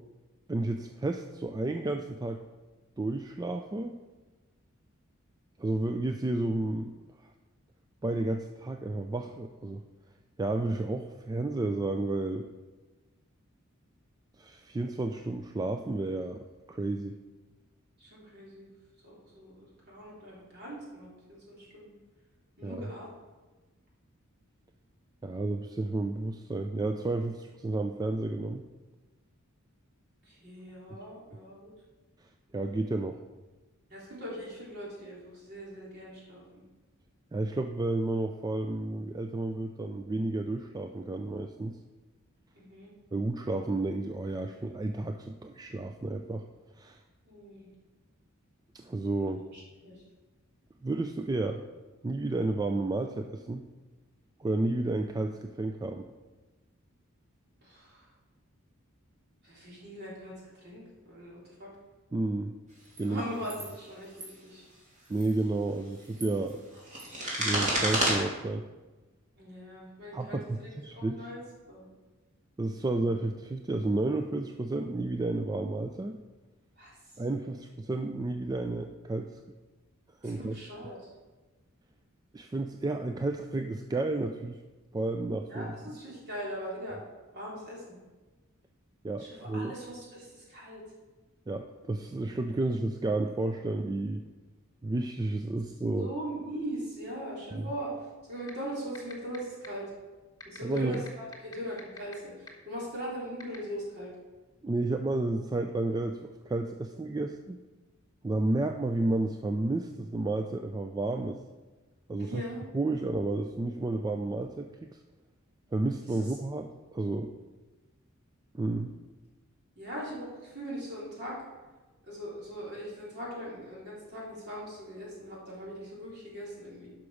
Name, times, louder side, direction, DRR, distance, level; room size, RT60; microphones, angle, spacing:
voice 1, 0.5-2.4 3.0-3.9 5.6-6.9 8.0-9.8 10.4-12.5 14.4-17.1 22.6-22.9 25.2-28.6 32.5-33.2 37.3-41.8 43.1-46.4 46.8-47.0 48.7-49.4 50.8-51.6 52.0-53.7 54.4-56.1 62.1-62.5 63.0-63.2 65.1-66.6 67.3-68.7 70.1-71.2 72.6-76.2 77.2-79.3 80.2-80.6 82.3-84.6 84.9-85.7 89.0-89.7 91.5-94.2 94.8-96.1 97.5-97.7 100.6-101.0 104.6-107.6 108.2-111.4 112.1-112.4 112.7-115.0 115.7-117.3 118.5-118.9, right 2 dB, 20° right, 5 dB, 0.4 m, -31 dB
voice 2, 18.0-18.7 19.0-21.9 22.6-23.1 30.2-31.7 33.9-36.6 42.6-42.9 47.3-47.7 49.5-50.0 57.6-58.1 59.4-61.7 63.0-64.6 69.4-71.4 71.7-71.9 72.8-73.0 76.8-77.1 80.2-81.1 85.5-87.0 87.3-88.0 89.2-90.8 96.0-97.9 98.3-99.9 100.5-104.1 112.2-112.6 116.1-116.3 119.8-121.3 122.0-126.9, equal, 50° right, -5 dB, 3.3 m, -41 dB
Bats in Highgate Wood, 62.8-63.0 63.4-63.7 64.0-64.3 65.0-65.3 65.9-68.1, right 1 dB, 35° right, 2.9 m, -31 dB
sound 1, 98.5-98.6 98.9-99.4 99.6-99.7 100.4-102.1 102.5-102.6 103.4-103.6, left 4 dB, 20° left, 1.3 m, -42 dB
11.5 x 5.9 x 4.9 m, 1.2 s
head